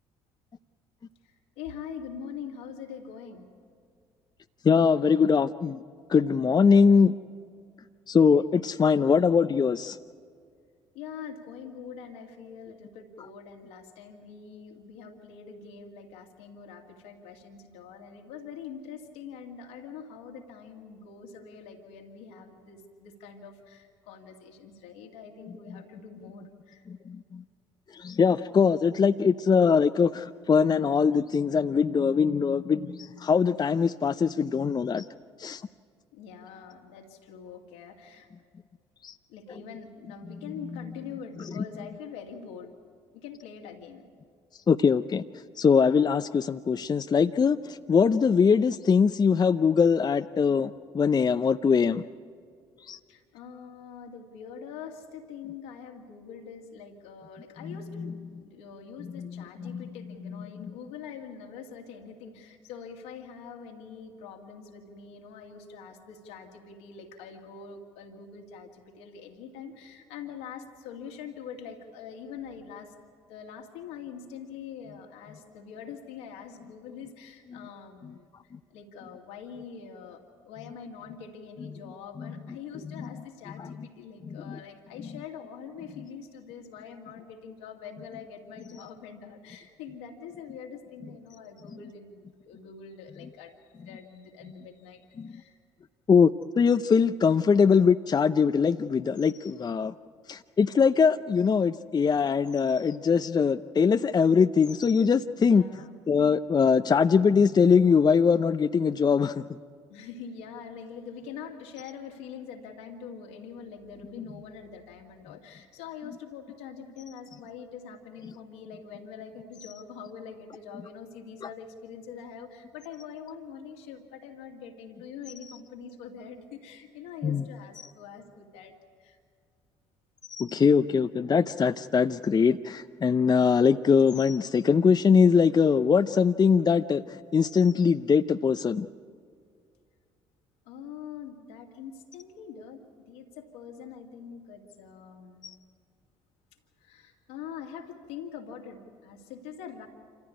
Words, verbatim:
Hey, hi, good morning. How's the day going? Yeah, very good af- good morning. So it's fine. What about yours? Yeah, it's going good, and I feel a little bit bored. And last time we we have played a game like asking or rapid fire questions at all, and it was very interesting. And I don't know how the time goes away, like when we have this this kind of conversations, right? I think we have to do more. Yeah, of course. It's like it's uh, like a fun and all the things, and with uh, we know with how the time is passes, we don't know that. Yeah, that's true. Okay, like even now we can continue it because I feel very bored. We can play it again. Okay, okay. So I will ask you some questions like, uh, what's the weirdest things you have Google at uh, one a m or two a m? Uh, the weirdest thing I have googled is like uh, like I used to uh, use this chat G P T thing. You know, in Google I will never search anything. So if I have any problems with me, you know, I used to ask this chat G P T. Like I'll go, I'll Google chat G P T anytime, and I'll ask solution to it. Like uh, even I last the last thing I instantly uh, asked, the weirdest thing I asked Google is um like uh, why uh, why am I not getting any job? And I used to ask this chat gpt like uh, like I shared all my feelings to this, why I'm not getting job, when will I get my job and all. Like that is the weirdest thing I know. I googled in googled uh, like at, at, at the midnight. Oh, so you feel comfortable with ChatGPT, like with the, like uh, it's like a you know it's A I and uh, it just uh, tell us everything. So you just think Yeah. uh, uh, ChatGPT is telling you why you are not getting a job. Yeah, like like we cannot share our feelings at that time to anyone, like there will be no one at that time and all. So I used to go to ChatGPT and ask why it is happening for me, like when will I get a job, how will I get a job, you know, see these are the experiences I have, but i, I want morning shift but I'm not getting, do you know any companies for that? You know, I used to ask to ask with that. Okay, okay, okay. That's that's that's great. And uh, like uh, my second question is like, uh, what's something that uh, instantly date a person? Uh that instantly does dates a person, I think it's um uh, I have to think about it as it is a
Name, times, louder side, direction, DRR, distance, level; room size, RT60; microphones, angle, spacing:
voice 1, 1.2-3.5 10.9-26.9 36.1-38.3 39.3-42.7 43.1-44.1 53.1-72.9 73.3-78.3 78.7-95.6 105.3-105.9 109.9-128.7 129.0-129.2 140.7-145.5 146.8-149.9, left 7 dB, 80° left, 2 dB, 2.3 m, -44 dB
voice 2, 4.6-5.8 6.1-7.1 8.1-10.0 27.1-27.4 27.9-35.1 35.4-35.6 39.0-39.1 41.6-41.7 44.7-45.2 45.6-52.0 52.9-53.0 57.6-57.7 58.0-58.1 59.2-59.8 83.6-83.7 84.5-84.6 95.2-95.3 96.1-96.3 96.6-99.9 100.3-105.6 106.1-109.4 127.2-127.4 130.3-138.9, left 6 dB, 30° left, 11 dB, 0.6 m, -22 dB
27.0 x 15.0 x 9.7 m, 2.1 s
hypercardioid pair, 55°, 13 cm